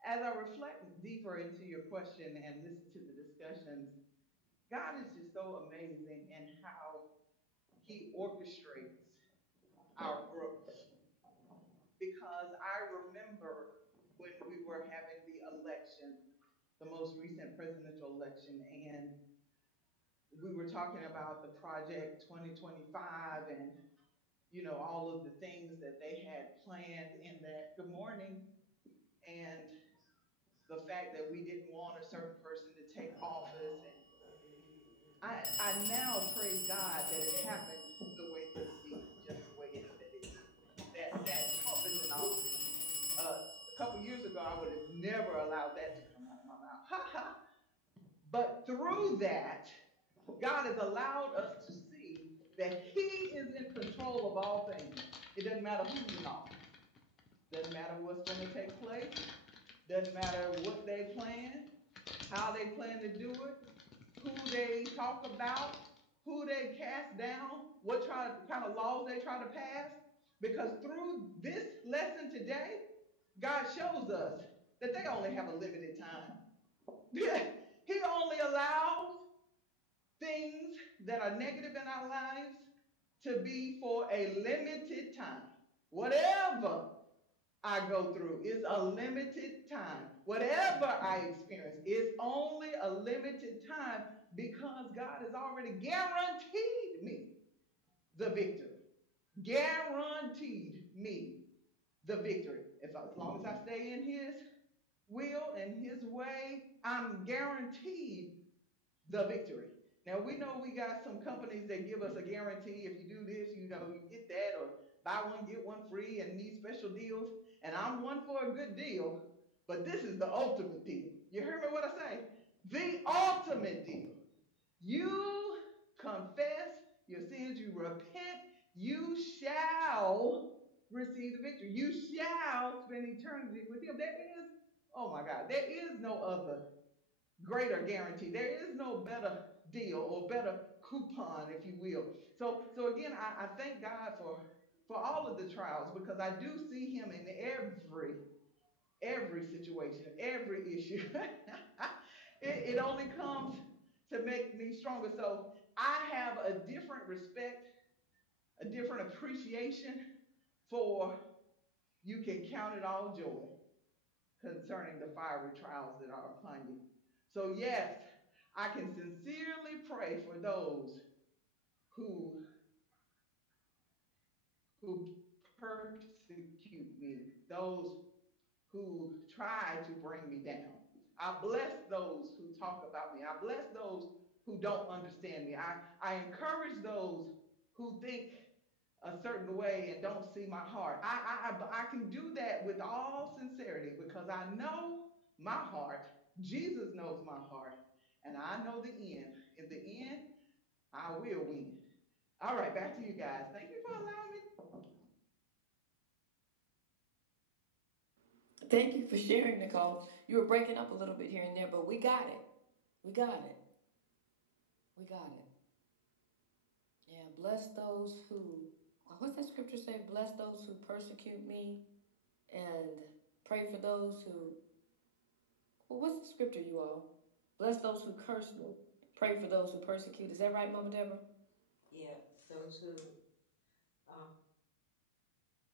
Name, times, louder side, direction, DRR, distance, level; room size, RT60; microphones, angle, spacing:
voice 1, 0.0-3.9 4.7-7.0 7.9-8.9 10.0-10.8 11.4-11.6 12.0-13.6 14.2-16.2 16.8-19.1 20.3-23.7 24.5-28.4 29.2-29.8 30.7-32.6 32.9-33.9 35.2-42.6 43.2-43.4 43.8-45.9 46.1-47.3 48.2-49.8 50.2-52.2 52.6-55.0 55.4-56.4 57.5-59.4 59.9-61.6 62.3-63.7 64.2-65.7 66.3-69.9 70.4-72.8 73.4-74.5 74.8-76.4 77.1-77.5 77.9-79.1 80.2-82.5 83.2-85.5 85.9-86.8 87.6-94.0 94.3-97.2 98.1-98.8 99.3-101.3 102.0-104.5 105.1-108.3 109.1-109.7 110.1-114.7 115.0-117.3 117.6-119.2 119.7-122.2 122.6-124.1 124.8-125.7 126.0-126.7 127.1-128.4 128.7-130.4 130.9-134.4 134.9-136.6 137.4-140.5 140.8-142.0 142.4-144.4 144.9-148.2 149.0-153.6 154.1-155.4 155.8-157.6 158.6-160.1 160.7-161.2 162.0-163.5 164.4-166.8 167.3-168.1 168.5-171.0 171.9-172.4 174.8-175.0 175.6-175.9 176.3-177.2 177.5-177.9 178.7-180.8 181.2-184.0 184.5-187.2 187.8-188.4 189.0-195.0 195.4-196.0 196.4-197.7 198.2-200.2 200.9-201.7 202.4-204.8, right 1 dB, 10° right, -1 dB, 0.9 m, -41 dB
sound 1, 32.9-35.2 35.7-37.7 38.5-41.3 41.8-42.5 43.7-46.5 46.9-47.3 48.5-48.6, right 1 dB, 25° right, 1.4 m, -54 dB
Telephone, 33.2-33.3 35.4-39.1 41.3-45.0, left 2 dB, 40° left, 1.0 m, -41 dB
sound 2, 51.5-51.6 52.2-52.3 52.5-57.8 58.2-61.7 61.9-62.6 63.0-66.0, left 4 dB, 25° left, 0.5 m, -50 dB
voice 2, 208.6-212.4 213.0-213.5 215.0-215.4 217.1-218.7 219.1-221.8 222.5-223.1 223.5-224.5 225.9-227.0 227.6-228.7 229.2-231.2, right 7 dB, 60° right, 8 dB, 0.3 m, -37 dB
voice 3, 231.9-233.1 234.1-234.2, left 2 dB, 65° left, 3 dB, 0.6 m, -50 dB
4.7 x 2.8 x 2.3 m, 0.71 s
figure-of-eight pair, 90°, 0 cm